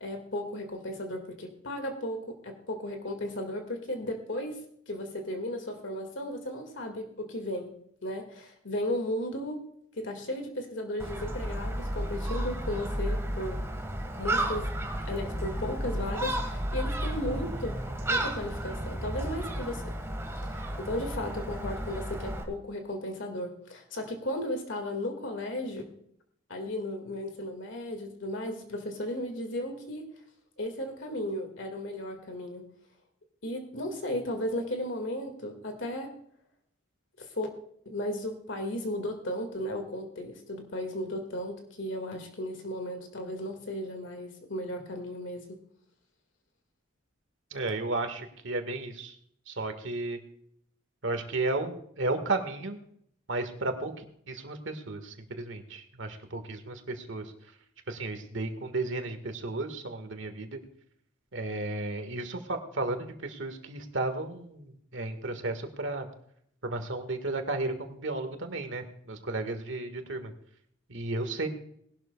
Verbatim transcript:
é pouco recompensador porque paga pouco, é pouco recompensador porque depois que você termina a sua formação, você não sabe o que vem, né? Vem um mundo que está cheio de pesquisadores desempregados competindo com você por, muitas, aliás, por poucas vagas, e eles têm muito, muita qualificação, talvez mais que você. Então, de fato, eu concordo com você que é pouco recompensador. Só que quando eu estava no colégio, ali no meu ensino médio e tudo mais, os professores me diziam que esse era o caminho, era o melhor caminho. E não sei, talvez naquele momento até foi, mas o país mudou tanto, né? O contexto do país mudou tanto que eu acho que nesse momento talvez não seja mais o melhor caminho mesmo. É, eu acho que é bem isso. Só que eu acho que é o, é o caminho, mas para pouquíssimas pessoas, infelizmente. Eu acho que pouquíssimas pessoas. Tipo assim, eu estudei com dezenas de pessoas ao longo da minha vida. É, isso fa- falando de pessoas que estavam é, em processo para formação dentro da carreira como biólogo também, né? Meus colegas de, de turma. E eu sei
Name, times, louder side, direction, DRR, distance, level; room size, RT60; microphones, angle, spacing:
voice 1, 0.0-4.6 4.9-7.7 8.0-9.6 10.0-13.6 14.2-14.7 15.1-17.8 18.1-19.9 20.4-25.8 26.5-30.0 30.6-32.6 33.4-36.1 37.2-37.5 37.9-45.5, left 1 dB, 70° left, 5 dB, 2.0 m, -35 dB
Gull seagull, 11.0-22.4, right 1 dB, 15° right, 1.5 m, -33 dB
voice 2, 47.5-49.1 49.5-50.2 51.0-52.8 53.3-53.9 54.3-57.3 57.9-60.6 61.3-66.1 66.6-70.3 70.9-71.5, right 2 dB, 70° right, 7 dB, 1.7 m, -33 dB
20.0 x 12.0 x 2.3 m, 0.69 s
head